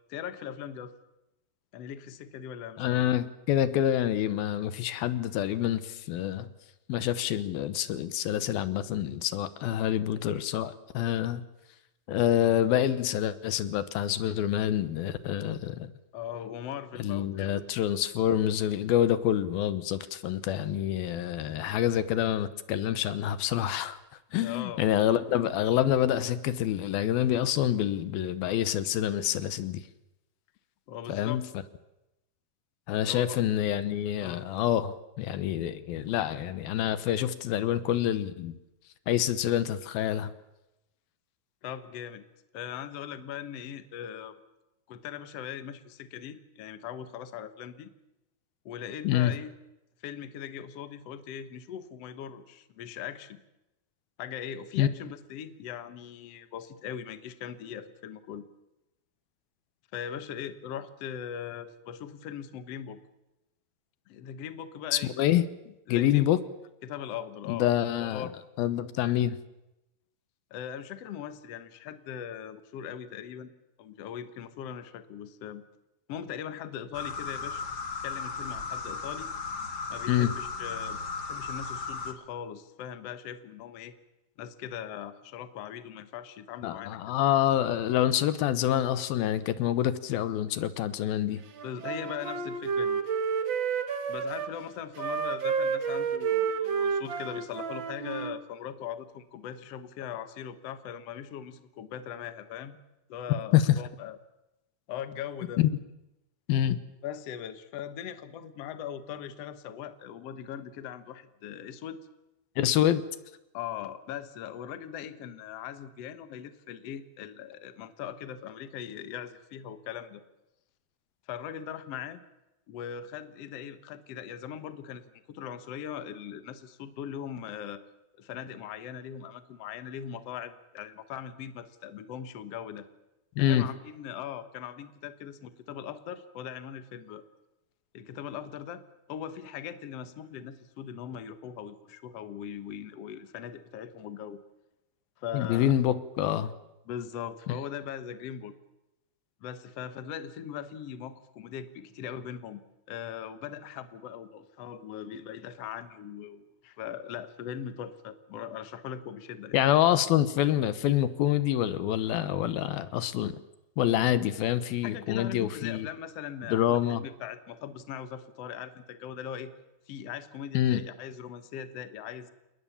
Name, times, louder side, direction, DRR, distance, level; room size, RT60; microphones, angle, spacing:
voice 1, 0.1-0.9 1.7-3.1 16.1-17.6 24.3-24.8 30.9-31.4 33.1-33.4 34.2-34.5 41.6-42.2 42.5-44.4 44.9-47.9 48.7-49.6 50.0-53.4 54.2-58.4 59.9-63.0 64.1-65.1 65.9-66.4 66.8-67.7 68.0-68.4 70.5-73.5 73.8-75.6 76.1-77.6 78.0-79.3 79.9-83.9 84.4-87.0 91.6-93.0 94.1-102.8 103.1-104.2 104.9-105.6 107.0-112.0 113.5-120.2 121.3-122.2 122.7-127.8 128.2-132.9 133.4-137.2 137.9-138.8 139.1-144.4 145.2-145.7 146.9-148.5 149.4-152.6 152.9-159.6 164.8-169.5 169.9-172.3, left 9 dB, 60° left, 10 dB, 1.8 m, -40 dB
voice 2, 2.8-6.5 6.9-11.4 12.1-15.9 17.0-24.0 24.3-29.8 31.1-31.4 32.9-38.6 39.1-40.3 49.0-49.3 54.8-54.9 64.9-65.5 65.9-66.4 67.5-68.3 68.6-69.4 80.1-80.3 86.6-91.4 103.5-103.8 105.6-105.7 106.5-106.8 112.6-113.0 133.4-133.7 145.3-146.5 147.5-147.6 159.5-163.4 163.8-165.9 166.5-167.1 170.5-170.8, left 11 dB, 80° left, 13 dB, 2.8 m, -27 dB
sound 1, 76.9-82.1, left 4 dB, 40° left, 1.5 m, -36 dB
Wind instrument woodwind instrument, 91.5-94.5 95.0-98.3, right 6 dB, 50° right, 1.5 m, -30 dB
28.5 x 19.5 x 7.1 m, 0.93 s
omnidirectional pair, 4.2 m